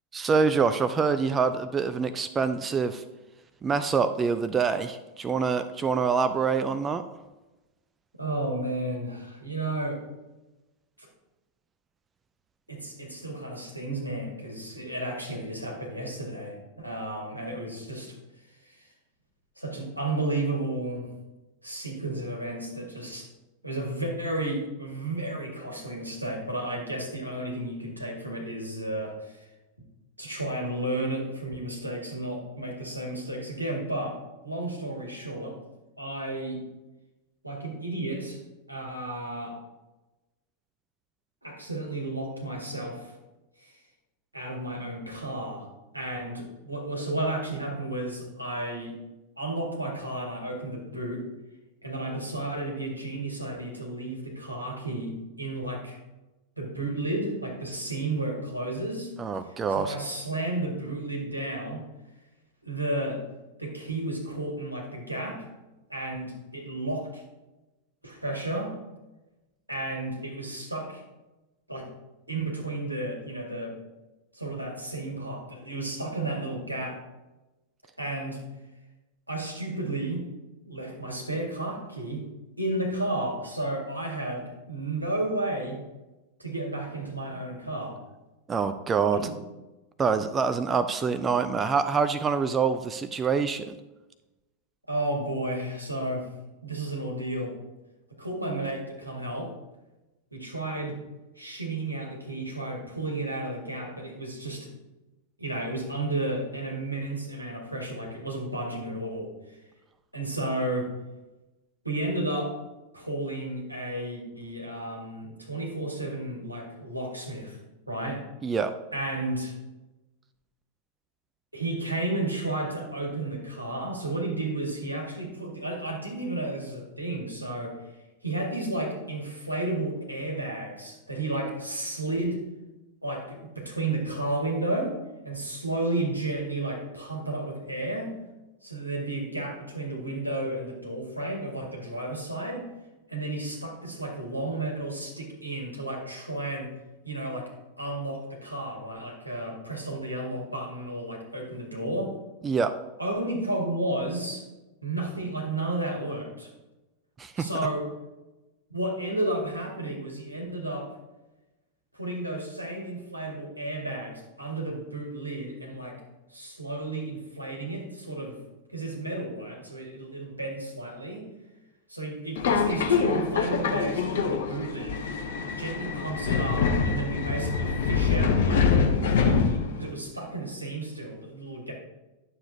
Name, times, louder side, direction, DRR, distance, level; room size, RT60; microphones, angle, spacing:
voice 1, 0.1-3.0 3.6-7.0 59.2-59.9 88.5-89.2 90.0-93.7 118.4-118.7 152.4-152.7 157.2-157.5, right 5 dB, 20° right, 10 dB, 0.4 m, -25 dB
voice 2, 8.2-10.0 11.0-11.1 12.7-18.9 19.6-21.1 21.6-23.3 23.6-29.5 30.2-35.6 36.0-36.6 37.4-38.4 38.7-39.6 41.4-43.1 43.6-43.8 44.3-45.7 45.9-49.0 49.4-51.3 51.8-56.0 56.6-59.1 59.4-61.8 62.6-63.2 63.6-65.5 65.9-67.2 68.0-68.8 69.7-71.0 71.7-71.9 72.3-73.7 74.3-77.0 78.0-78.4 79.3-80.3 80.6-82.3 82.6-85.8 86.4-88.0 89.1-89.4 94.9-96.3 96.6-97.6 98.2-99.5 100.3-101.0 101.4-104.7 105.4-109.6 110.1-110.9 111.8-112.6 112.9-117.6 117.9-118.2 118.9-119.6 121.5-127.8 128.2-132.4 133.0-135.0 135.2-138.1 138.6-142.6 143.1-146.7 147.0-147.5 147.8-152.2 153.0-154.5 154.8-156.5 157.4-157.9 158.7-160.9 161.9-166.0 166.3-168.4 168.7-171.3 171.9-175.1 175.6-181.7, right 2 dB, 85° right, -1 dB, 1.9 m, -32 dB
Subway metro underground, 172.4-179.9, left 5 dB, 60° left, 1.0 m, -25 dB
11.0 x 6.9 x 2.7 m, 1.0 s
figure-of-eight pair, 90°, 0 cm